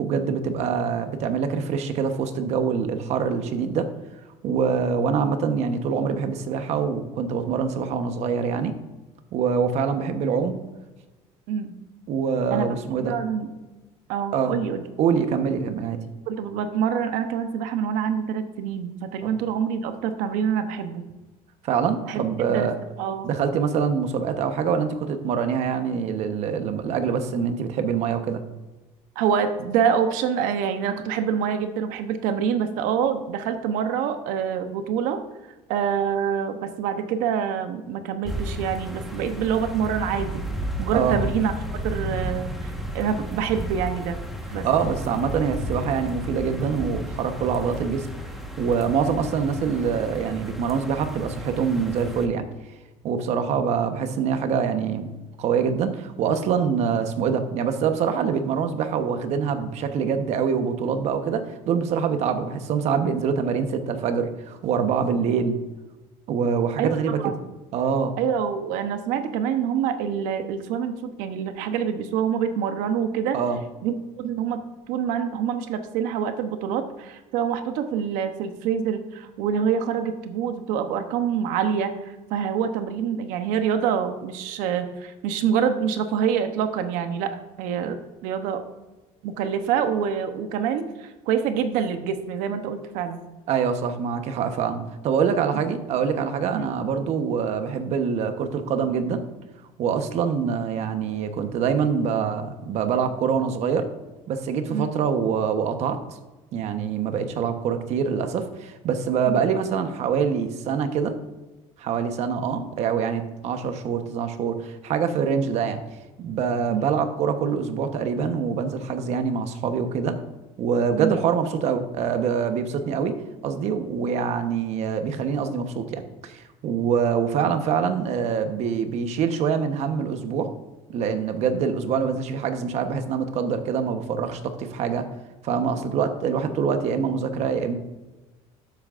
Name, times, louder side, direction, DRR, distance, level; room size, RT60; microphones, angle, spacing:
voice 1, 0.0-3.9 4.4-8.7 9.3-10.6 12.1-13.2 14.3-14.5 15.0-16.0 21.6-22.8 23.2-28.4 40.9-41.2 44.6-48.1 48.6-52.4 53.0-55.1 55.4-65.6 66.3-67.2 67.7-68.1 73.3-73.6 93.5-99.2 99.8-103.9 104.3-106.0 106.5-111.1 111.8-115.8 116.2-120.2 120.6-123.2 123.4-130.5 130.9-135.0 135.4-137.7, right 6 dB, 55° right, 8 dB, 1.1 m, -25 dB
voice 2, 13.0-13.5 14.1-14.8 16.3-21.1 22.0-22.7 23.0-23.3 29.2-35.2 35.7-40.3 40.8-41.5 41.8-44.2 44.5-44.6 66.8-66.9 67.2-67.4 68.2-73.4 73.8-74.6 74.9-88.6 89.2-93.2 95.5-95.6 96.5-96.7 104.7-104.9 109.2-109.4 116.7-116.9 121.0-121.2 127.4-127.7, right 7 dB, 80° right, 8 dB, 0.9 m, -26 dB
sound 1, 38.2-52.3, right 1 dB, ahead, 1.3 m, -33 dB
12.0 x 8.5 x 2.5 m, 1.1 s
cardioid pair, 135°, 13 cm